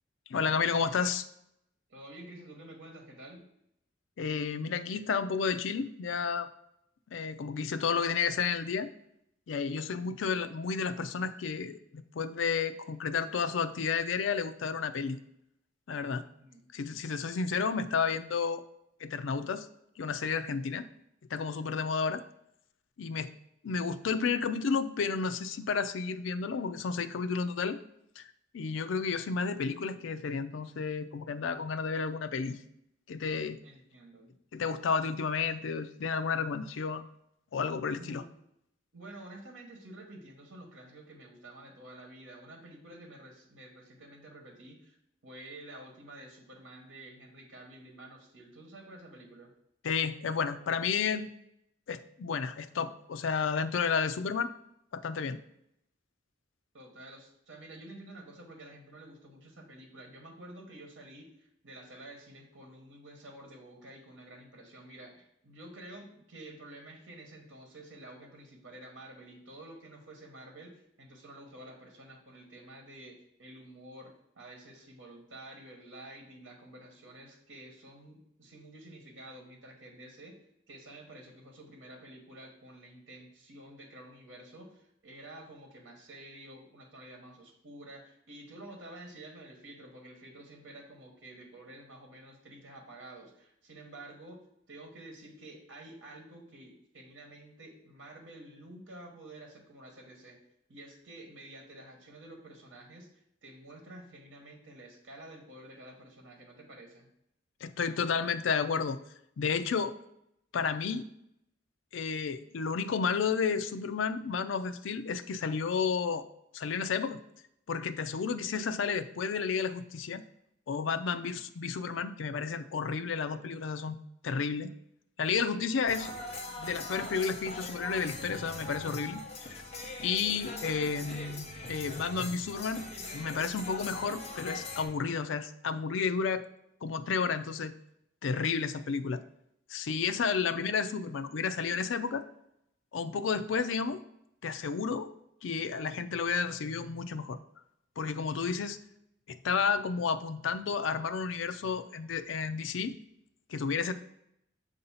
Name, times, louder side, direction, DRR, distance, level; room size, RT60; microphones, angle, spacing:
voice 1, 0.3-1.3 4.2-6.5 7.1-8.9 9.5-15.2 15.9-16.2 16.7-18.6 19.0-19.7 20.0-20.9 21.3-22.2 23.0-23.3 23.6-27.8 28.2-28.3 28.5-32.6 33.1-33.6 34.5-37.0 37.5-38.2 49.8-51.3 51.9-54.5 54.9-55.4 107.6-109.0 109.4-109.9 110.5-111.1 111.9-116.3 116.5-117.2 117.7-120.2 120.7-124.0 124.2-124.7 125.2-126.1 126.6-129.6 130.0-136.4 136.8-137.7 138.2-139.2 139.7-142.2 142.9-144.0 144.4-145.1 145.4-147.4 148.0-148.8 149.3-153.0 153.5-153.9, left 5 dB, 80° left, 11 dB, 0.4 m, -31 dB
voice 2, 1.9-3.4 16.4-16.6 33.6-34.3 37.9-38.3 38.9-44.9 45.2-49.5 56.7-80.3 80.7-94.4 94.7-100.4 100.7-103.1 103.4-107.1, right 1 dB, 75° right, 1 dB, 1.1 m, -50 dB
sound 1, 125.8-134.9, left 2 dB, 35° left, 0.8 m, -41 dB
6.8 x 2.7 x 5.5 m, 0.78 s
head